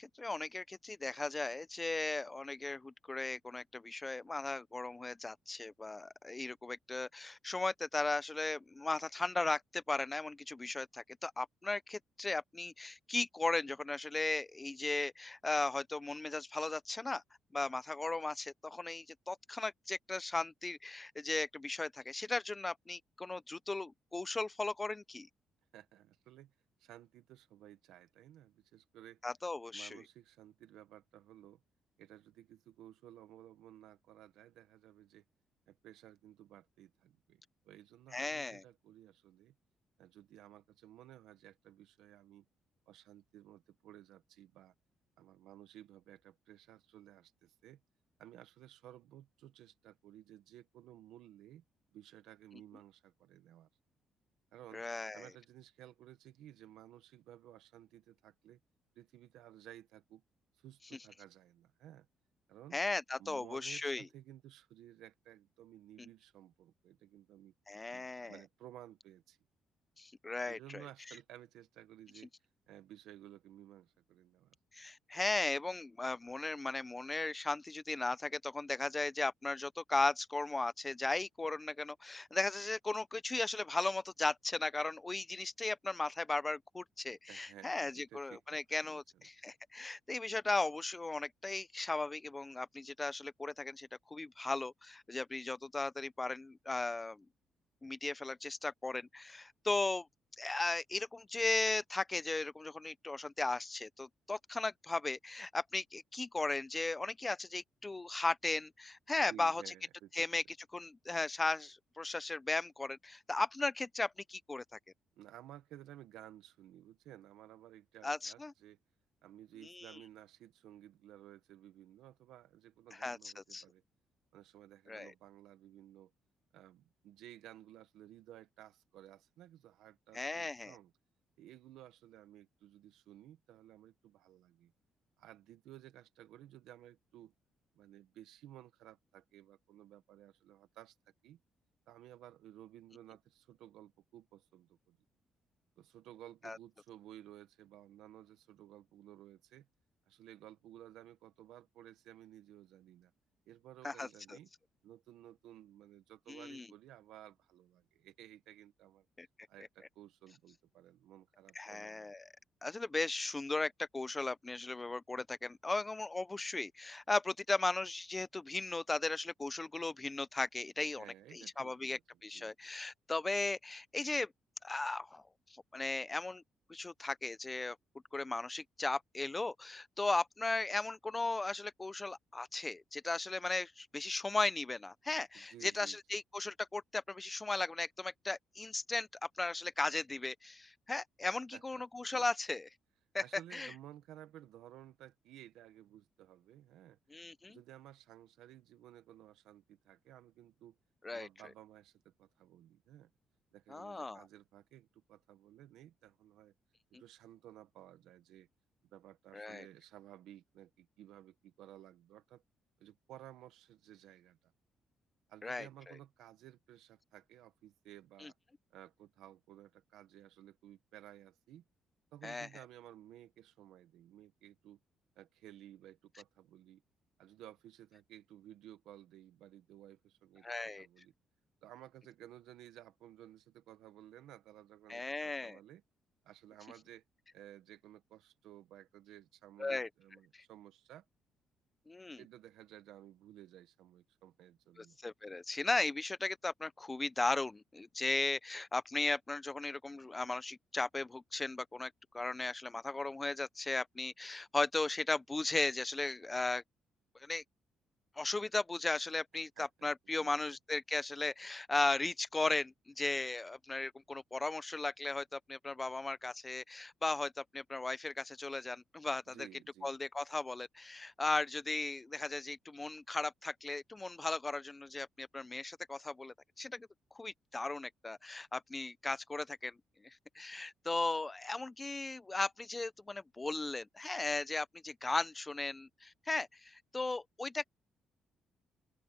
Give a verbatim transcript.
ক্ষেত্রে অনেকের ক্ষেত্রেই দেখা যায় যে অনেকের হুট করে কোনো একটা বিষয়ে মাথা গরম হয়ে যাচ্ছে বা এইরকম একটা সময়তে তারা আসলে মাথা ঠান্ডা রাখতে পারে না এমন কিছু বিষয় থাকে। তো আপনার ক্ষেত্রে আপনি কি করেন যখন আসলে এই যে আ হয়তো মন মেজাজ ভালো যাচ্ছে না বা মাথা গরম আছে তখন এই যে তৎক্ষণাৎ যে একটা শান্তির যে একটা বিষয় থাকে সেটার জন্য আপনি কোনো দ্রুত ল কৌশল ফলো করেন কি? আসলে শান্তি তো সবাই চায়, তাই না? বিশেষ করে তা তো অবশ্যই। মানসিক শান্তির ব্যাপারটা হলো, এটা যদি কিছু কৌশল অবলম্বন না করা যায়, দেখা যাবে যে অ্যা প্রেশার কিন্তু বাড়তেই থাকবে। তো এইজন্য আমি হ্যাঁ, যেটা করি আসলে, অ্যা যদি আমার কাছে মনে হয় যে একটা বিষয়ে আমি অশান্তির মধ্যে পড়ে যাচ্ছি বা আমার মানসিকভাবে একটা প্রেশার চলে আসতেছে, আমি আসলে সর্বোচ্চ চেষ্টা করি যে, যেকোনো মূল্যে বিষয়টাকে হু, হু। মীমাংসা করে নেওয়ার। কারণ আমি একটা রাইট। জিনিস খেয়াল করেছি কি যে মানসিকভাবে অশান্তিতে থাকলে পৃথিবীতে আর যাই থাকুক সুস্থ থাকা যায় না। হ্যাঁ? কারণ হ্যাঁ, তা তো মনের অবশ্যই। সাথে কিন্তু শরীরের একটা একদমই হুম, নিবিড় সম্পর্ক। এটা কিন্তু আমি উম হ্যাঁ, মানে প্রমাণ পেয়েছি। রাইট, এজন্য রাইট। আসলে আমি চেষ্টা করি যে অ্যা বিষয়গুলোকে মীমাংসা করে নেওয়ার। হ্যাঁ, এবং আ মনের মানে মনের শান্তি যদি না থাকে তখন দেখা যায় যে আপনার যত কাজকর্ম আছে, যাই করেন না কেন, দেখা যায় যে কোন কিছুই আসলে ভালো মতো যাচ্ছে না। কারণ ওই জিনিসটাই আপনার মাথায় বারবার ঘুরছে। হ্যাঁ, হ্যাঁ, হ্যাঁ, যে এটা করে ঠিক মানে কথা কেন বলেছেন। তো এই বিষয়টা অবশ্যই অনেকটাই স্বাভাবিক এবং আপনি যেটা আসলে করে থাকেন সেটা খুবই ভালো। যে আপনি যত তাড়াতাড়ি পারেন আ মিটিয়ে ফেলার চেষ্টা করেন। তো আ এরকম যে থাকে যে এরকম যখন একটু অশান্তি আসছে তো তৎক্ষণাৎভাবে আপনি কি কি করেন? যে অনেকেই আছে যে একটু হাঁটেন, হ্যাঁ? জি, বা হচ্ছে হ্যাঁ, কি একটু বুঝতে থেমে পেরেছি। কিছুক্ষণ হ্যাঁ, শ্বাস-প্রশ্বাসের ব্যায়াম করেন। তো আপনার ক্ষেত্রে আপনি কি করে থাকেন? না, আমার ক্ষেত্রে আমি গান শুনি, বুঝছেন? আমার আবার একটা অভ্যাস আচ্ছা। যে আমি যে হুম, ইসলামী নাশিদ সংগীতগুলা রয়েছে বিভিন্ন অথবা যেকোনো গানও আচ্ছা, হইতে আচ্ছা। পারে। অনেক সময় দেখা গেল রাইট। বাংলার বিভিন্ন আ যেই গানগুলো আসলে হৃদয় টাচ করে, আছে না কিছু হার্ট টাচিং হ্যাঁ, হ্যাঁ। সং? এগুলো আসলে আমি একটু যদি শুনি তাহলে আমার একটু ভাল লাগে। আর দ্বিতীয় যে কাজটা করি, যদি আমার একটু মানে বেশি মন খারাপ থাকে বা কোনো ব্যাপারে আসলে হতাশ থাকি, তা আমি আবার ওই হু, হু। রবীন্দ্রনাথের ছোট গল্প খুব পছন্দ করি। তো ছোট গল্পগুচ্ছ আচ্ছা। বই রয়েছে বা অন্যান্য যে ছোট গল্পগুলো রয়েছে, আসলে এই গল্পগুলো যে আমি কতবার পড়েছি আমি নিজেও জানি না। এরপরেও কেন আচ্ছা, জানি আচ্ছা। নতুন, নতুন মানে যতবারই হুম। পড়ি আবার ভালো লাগে। এইটা কিন্তু আমার আরেকটা কৌশল বলতে পারেন মন খারাপ কমানোর। হ্যাঁ, আসলে বেশ সুন্দর একটা কৌশল আপনি আসলে ব্যবহার করে থাকেন। এবং অবশ্যই আ প্রতিটা মানুষ যেহেতু ভিন্ন তাদের আসলে কৌশলগুলোও ভিন্ন থাকে। এটাই হ্যাঁ, অনেকটাই এটা ঠিক স্বাভাবিক একটা বলেছেন। জি। বিষয়। তবে এই যে আ মানে এমন কিছু থাকে যে হুট করে মানসিক চাপ এলো। তো আপনার এমন কোন আসলে কৌশল আছে যেটা আসলে মানে বেশি সময় নিবে না। হ্যাঁ? জি, যেটা জি, আসলে জি। যেই কৌশলটা করতে আপনার বেশি সময় লাগবে না। একদম একটা ইনস্ট্যান্ট আপনার আসলে কাজে দিবে। হ্যাঁ? এমন কি কোন কৌশল আছে? আসলে মন খারাপের ধরনটা কি এটা আগে বুঝতে হবে, হ্যাঁ? হুম, হুম। যদি আমার সাংসারিক জীবনে কোনো অশান্তি থাকে আমি কিন্তু আমার রাইট, রাইট। বাবা-মায়ের সাথে কথা বলি, হ্যাঁ? দেখা গেল যে আ কাজের ফাঁকে একটু কথা বলে নেই, তখন হয় হুম, একটু সান্ত্বনা পাওয়া যায় যে ব্যাপারটা আসলে রাইট। স্বাভাবিক নাকি কিভাবে কি করা লাগবে। অর্থাৎ ওই যে পরামর্শের যে জায়গাটা। আর যদি রাইট, আমার রাইট। কোনো কাজের প্রেশার থাকে অফিসে বা হুম, আ কোথাও কোনো একটা কাজে আসলে খুবই প্যারায় আছি, তখন হ্যাঁ, কিন্তু হ্যাঁ। আমি আমার মেয়েকে সময় দেই। মেয়েকে একটু আ খেলি বা একটু কথা বলি। আর যদি অফিসে থাকি একটু ভিডিও কল দেই, বাড়িতে ওয়াইফের সঙ্গে একটু কথা রাইট। বলি। তো আমার কাছে কেন জানি এই যে আপনজনদের সাথে কথা বললে না, তারা যখন একটু কথা হ্যাঁ, বলে, আসলে আমার যে অ্যা যেকোনো কষ্ট বা একটা যে সাময়িক রাইট, আ মানে রাইট। সমস্যা, হুম। এটা দেখা যায় যে আমি ভুলে যাই সাময়িক সময়ের জন্য। বুঝতে পেরেছি। না, এই বিষয়টা কিন্তু আপনার খুবই দারুণ। যে আপনি আপনার যখন এরকম আ মানসিক চাপে ভুগছেন বা কোনো একটু কারণে আসলে মাথা গরম হয়ে যাচ্ছে, আপনি হয়তো সেটা বুঝে যে আসলে আ মানে অসুবিধা বুঝে আসলে আপনি আপনার প্রিয় জি, জি। মানুষদেরকে আসলে আ রিচ করেন যে আপনার এরকম কোনো পরামর্শ লাগলে হয়তো আপনি আপনার বাবা-মার কাছে বা হয়তো আপনি আপনার ওয়াইফের কাছে চলে যান বা জি, তাদেরকে একটু জি। কল দিয়ে কথা বলেন। আর যদি দেখা যায় যে একটু মন খারাপ থাকলে একটু মন ভালো করার জন্য যে আপনি আপনার মেয়ের সাথে কথা বলে থাকেন, সেটা কিন্তু খুবই দারুণ একটা আপনি কাজ করে থাকেন। তো এমনকি আপনি যেহেতু মানে বললেন, হ্যাঁ? যে আপনি যে গান শোনেন, হ্যাঁ? তো ওইটা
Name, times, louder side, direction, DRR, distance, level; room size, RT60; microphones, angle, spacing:
voice 1, 0.0-17.2 17.5-25.3 29.2-29.9 38.1-38.6 54.7-55.3 62.7-64.0 66.0-66.1 67.7-68.4 70.0-70.8 74.7-97.2 97.8-100.1 100.4-109.6 110.1-110.4 110.7-114.8 118.0-118.5 119.6-119.9 123.0-123.6 124.9-125.1 130.1-130.7 146.4-146.6 153.8-154.4 156.3-156.7 159.2-159.3 161.5-162.2 162.6-171.0 171.3-174.3 174.6-175.2 175.7-176.4 176.7-177.8 178.1-189.1 189.4-192.7 193.1-193.2 193.5-193.7 197.1-197.6 201.0-201.3 203.7-204.2 209.3-209.6 215.4-215.7 218.2-218.3 222.2-222.5 230.4-230.9 234.9-235.6 239.6-239.9 240.3-240.4 241.9-242.2 244.8-256.6 257.2-257.4 258.2-269.5 269.8-276.9 277.1-279.8 280.0-287.6, left 3 dB, 20° left, 0.9 m, -36 dB
voice 2, 25.7-26.5 26.8-29.2 29.7-31.6 32.0-35.2 35.7-39.5 40.0-42.4 42.9-44.7 45.2-47.8 48.2-51.6 51.9-53.7 54.5-54.8 55.1-58.6 58.9-60.2 60.6-62.1 62.5-62.8 63.2-67.5 67.9-69.4 70.5-72.3 72.7-74.6 87.3-89.3 109.3-110.4 115.2-118.8 119.2-123.8 124.3-126.1 126.5-130.9 131.4-134.7 135.2-137.3 137.7-140.9 141.2-141.4 141.9-145.0 145.8-149.7 150.1-153.1 153.5-154.5 154.8-159.0 159.5-162.1 170.8-172.5 185.3-186.0 191.5-192.3 193.2-197.0 197.5-200.8 201.1-203.1 203.5-206.5 206.9-208.5 208.9-212.4 212.8-214.5 215.3-218.3 218.7-221.6 222.1-224.8 225.1-226.8 227.2-231.1 231.6-235.8 236.2-237.0 237.3-241.0 242.2-245.0 259.6-259.9 260.2-260.3 269.3-269.9, right 13 dB, 85° right, 1.4 m, -56 dB
open air
cardioid pair, 90°, 0 cm